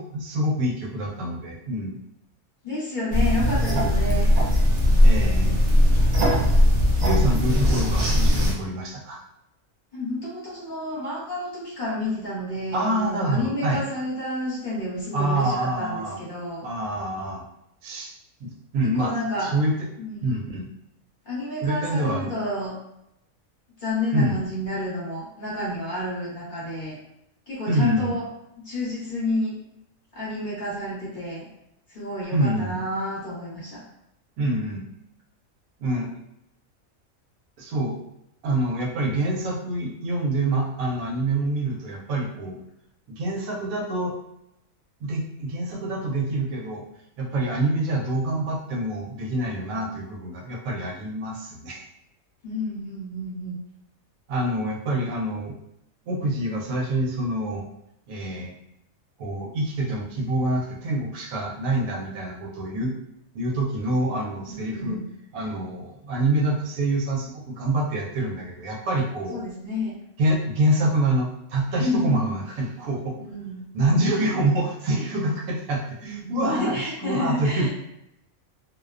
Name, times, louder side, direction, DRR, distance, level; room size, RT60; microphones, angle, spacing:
voice 1, 0.0-2.0 5.0-5.6 7.0-9.2 12.7-13.8 15.1-16.2 16.6-17.4 17.8-18.1 18.4-19.1 19.4-19.7 20.2-20.7 21.6-22.3 24.1-24.4 27.7-28.1 32.3-32.7 34.4-34.9 35.8-36.1 37.6-37.9 38.4-42.6 43.1-44.1 45.0-46.8 47.2-51.8 54.3-55.6 56.1-57.7 58.1-58.5 59.2-63.0 63.3-65.0 65.3-69.5 70.2-73.1 73.7-77.7, right 1 dB, 85° right, 0 dB, 1.0 m, -26 dB
voice 2, 2.6-4.3 9.9-16.7 19.0-19.5 20.0-20.3 21.2-22.8 23.8-27.0 27.5-28.2 28.6-29.6 30.1-31.5 31.9-33.8 52.4-53.6 64.5-65.1 69.3-69.9 71.8-72.3 73.2-73.7 76.0-77.7, left 1 dB, 40° left, -8 dB, 0.9 m, -30 dB
sound 1, 3.1-8.5, left 1 dB, 70° right, 0.4 m, -19 dB
2.4 x 2.1 x 2.3 m, 0.81 s
omnidirectional pair, 1.4 m